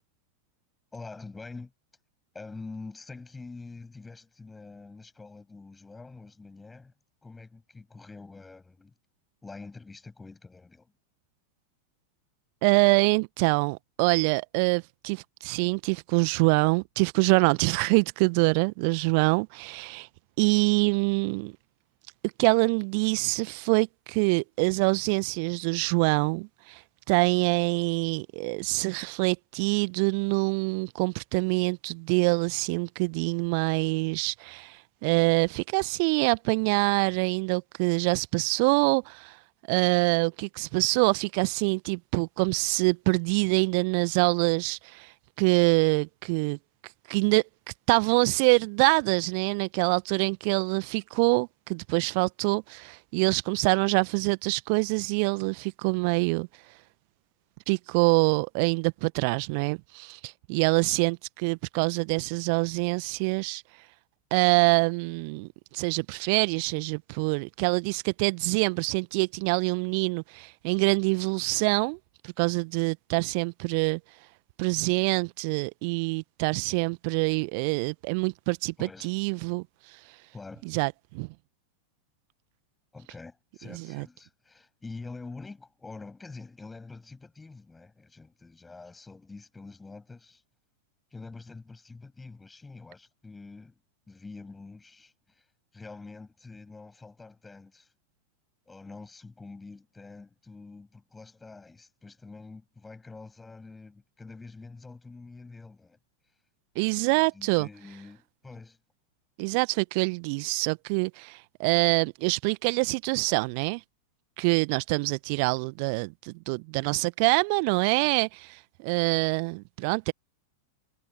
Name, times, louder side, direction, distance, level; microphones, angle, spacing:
voice 1, 0.9-1.7 2.3-6.9 7.2-8.9 9.4-10.9 78.8-79.1 80.3-80.7 82.9-90.4 91.1-93.8 94.1-95.4 95.7-97.9 98.7-106.0 106.8-108.8, left 3 dB, 10° left, 7.6 m, -46 dB
voice 2, 12.6-20.1 20.4-21.5 22.4-26.8 27.1-39.4 39.7-45.1 45.4-46.6 47.1-47.4 47.9-56.5 57.7-63.6 64.3-72.0 72.2-74.0 74.6-79.6 80.7-81.3 83.7-84.0 106.7-107.7 109.4-113.8 114.4-120.1, right 33 dB, 45° right, 1.3 m, -25 dB
figure-of-eight pair, 90°, 0 cm